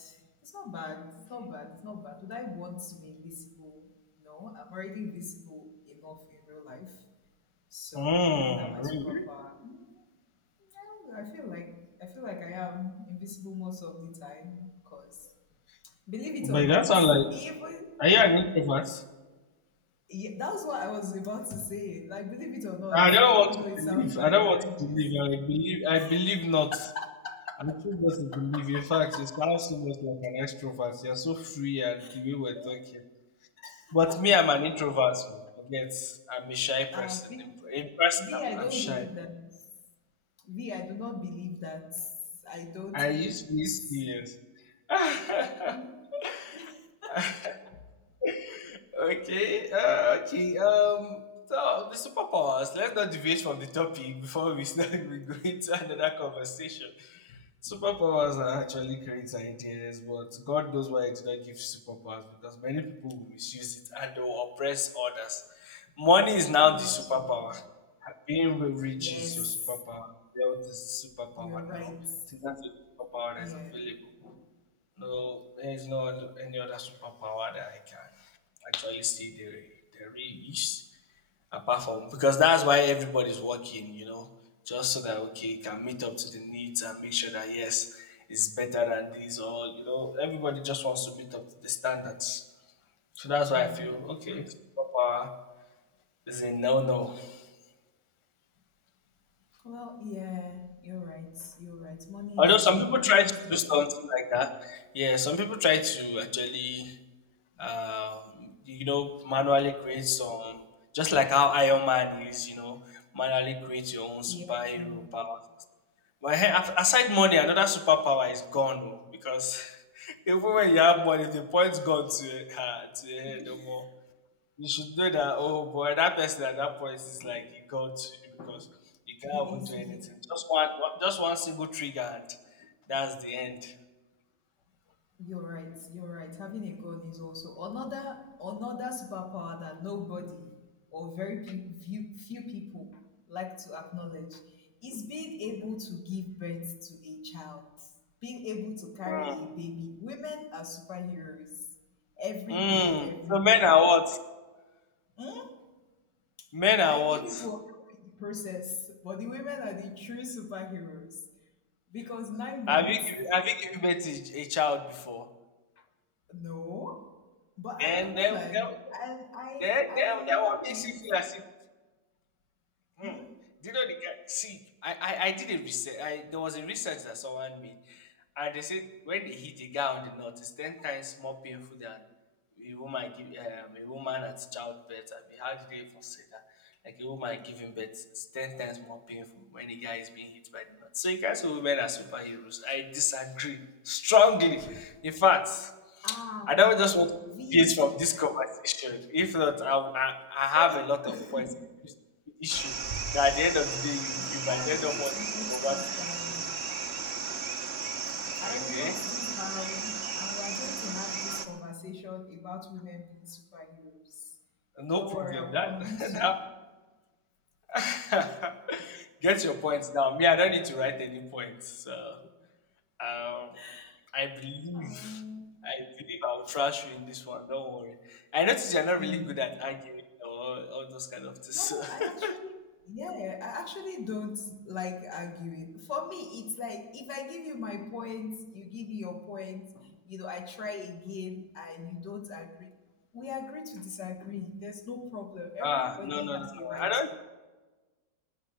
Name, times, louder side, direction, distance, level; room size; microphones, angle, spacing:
voice 1, 0.0-3.9 4.2-7.0 7.7-9.9 10.7-15.3 15.8-17.0 17.3-18.0 20.1-25.1 25.9-26.2 26.7-27.8 28.3-29.6 32.0-32.2 32.5-32.8 33.6-34.6 36.9-37.6 38.2-39.5 40.4-42.1 42.4-43.6 45.7-46.0 46.5-47.8 55.3-55.4 55.9-56.0 57.3-57.4 57.7-57.9 66.7-67.4 69.0-69.7 71.4-72.2 73.1-73.9 74.2-74.5 93.5-94.1 99.6-103.8 109.4-109.5 114.3-115.1 123.3-123.9 127.2-127.4 128.3-128.6 129.2-130.1 135.2-140.6 140.9-143.0 143.3-147.9 148.2-151.5 152.2-153.4 155.2-155.6 156.4-156.5 156.8-161.2 161.9-163.1 165.8-165.9 166.3-167.1 167.6-171.1 173.0-173.4 196.0-196.7 197.3-197.9 200.5-201.7 204.1-206.6 207.3-207.4 208.4-214.3 215.0-216.3 218.9-219.1 222.2-222.3 223.5-224.0 224.7-225.5 226.5-226.6 229.0-229.3 231.5-242.7 243.1-247.2, left 5 dB, 85° left, 2.0 m, -40 dB
voice 2, 7.9-9.2 16.4-17.3 18.0-19.0 22.9-26.7 27.6-33.0 33.9-38.4 38.7-39.0 42.9-44.3 44.9-45.8 46.1-46.7 47.1-47.6 48.2-51.2 51.5-57.2 57.6-67.6 68.0-71.9 72.4-72.5 73.0-73.9 75.0-78.1 78.6-79.7 79.9-80.8 81.5-84.3 84.7-92.4 93.2-94.5 94.8-95.3 96.3-97.4 102.4-107.0 107.6-110.6 110.9-112.8 113.1-115.4 116.2-123.8 124.6-128.2 128.5-128.6 129.1-129.9 130.3-132.2 132.9-133.7 149.1-149.4 152.5-154.2 156.5-157.2 162.7-165.3 167.8-168.8 169.6-171.4 173.0-173.2 173.6-178.1 178.4-182.0 182.6-186.4 187.0-187.9 188.2-189.3 189.5-190.6 191.0-195.7 196.1-196.2 196.5-197.1 197.5-201.5 202.4-205.2 205.5-205.8 208.4-208.9 214.8-216.4 217.7-222.2 223.0-223.6 224.1-225.2 225.6-232.3 245.6-247.1, left 5 dB, 30° left, 0.5 m, -29 dB
sound 1, 202.5-211.5, right 5 dB, 45° right, 1.2 m, -35 dB
20.0 x 9.3 x 6.6 m
omnidirectional pair, 1.8 m